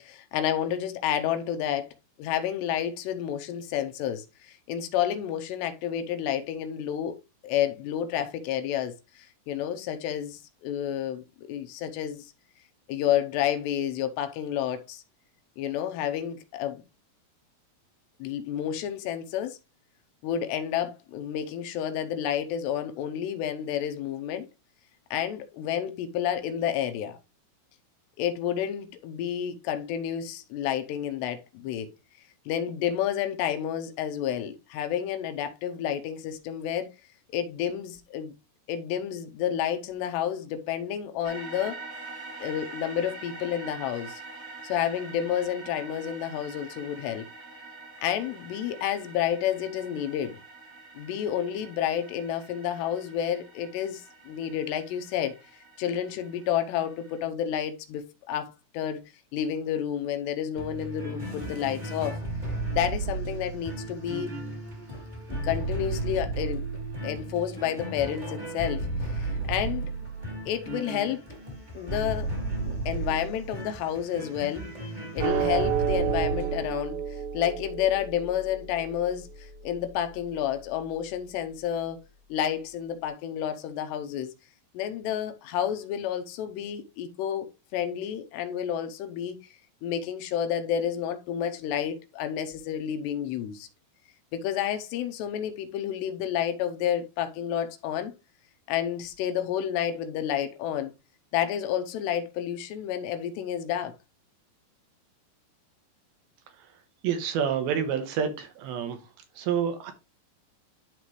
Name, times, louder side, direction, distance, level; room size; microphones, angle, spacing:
voice 1, 0.0-1.9 2.2-7.2 7.4-12.3 12.9-15.0 15.6-16.8 18.2-19.6 20.2-24.5 25.1-27.2 28.2-31.9 32.5-36.9 37.3-38.3 38.7-41.8 42.4-44.2 44.6-47.3 48.0-50.4 50.9-55.4 55.8-59.0 59.3-62.2 62.7-64.3 65.3-66.6 67.0-69.9 70.5-71.2 71.7-72.3 72.7-74.6 75.1-77.0 77.3-82.0 82.3-84.3 84.7-89.4 89.8-93.7 94.3-98.1 98.7-100.9 101.3-103.9, left 10 dB, 90° left, 3.0 m, -30 dB
sound 1, 41.2-57.2, right 3 dB, 45° right, 2.1 m, -45 dB
sound 2, 60.5-76.7, right 2 dB, 15° right, 1.7 m, -33 dB
sound 3, 75.2-81.7, right 9 dB, 90° right, 3.3 m, -33 dB
voice 2, 107.0-109.0 109.4-109.9, right 8 dB, 70° right, 2.6 m, -28 dB
12.0 x 4.1 x 3.1 m
omnidirectional pair, 4.8 m